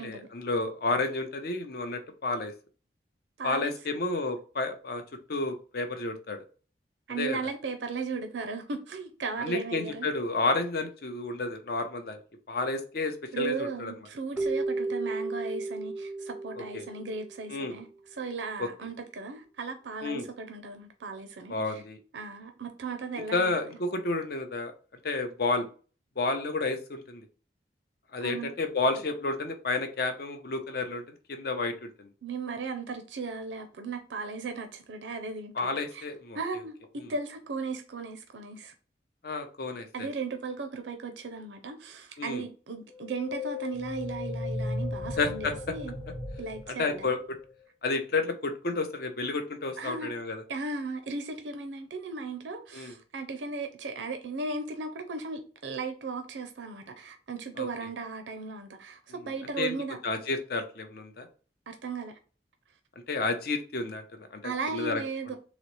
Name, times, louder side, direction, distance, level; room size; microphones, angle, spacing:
voice 1, 0.0-2.5 3.4-5.0 5.3-6.4 7.2-7.4 9.4-12.2 12.5-13.9 16.6-16.9 17.5-17.8 18.6-18.7 20.0-20.3 21.5-22.0 23.3-24.7 25.0-25.7 26.2-27.3 28.1-31.7 32.0-32.1 35.6-36.4 37.0-37.1 39.2-40.1 42.2-42.4 45.2-45.5 46.7-47.2 47.8-50.4 52.7-53.0 57.6-57.7 59.2-59.7 60.0-61.3 63.1-65.0, left 3 dB, 60° left, 0.6 m, -31 dB
voice 2, 3.4-3.7 7.1-10.1 13.3-17.9 18.1-21.8 22.1-23.5 28.2-28.5 32.2-36.0 36.3-38.7 39.9-46.0 46.4-47.1 49.8-50.1 50.5-60.0 61.7-62.2 64.4-65.4, right 4 dB, 85° right, 0.5 m, -36 dB
Keyboard (musical), 14.4-17.6, right 2 dB, 10° right, 0.3 m, -33 dB
sound 1, 42.9-47.5, left 2 dB, 90° left, 1.3 m, -36 dB
4.0 x 2.0 x 3.0 m
head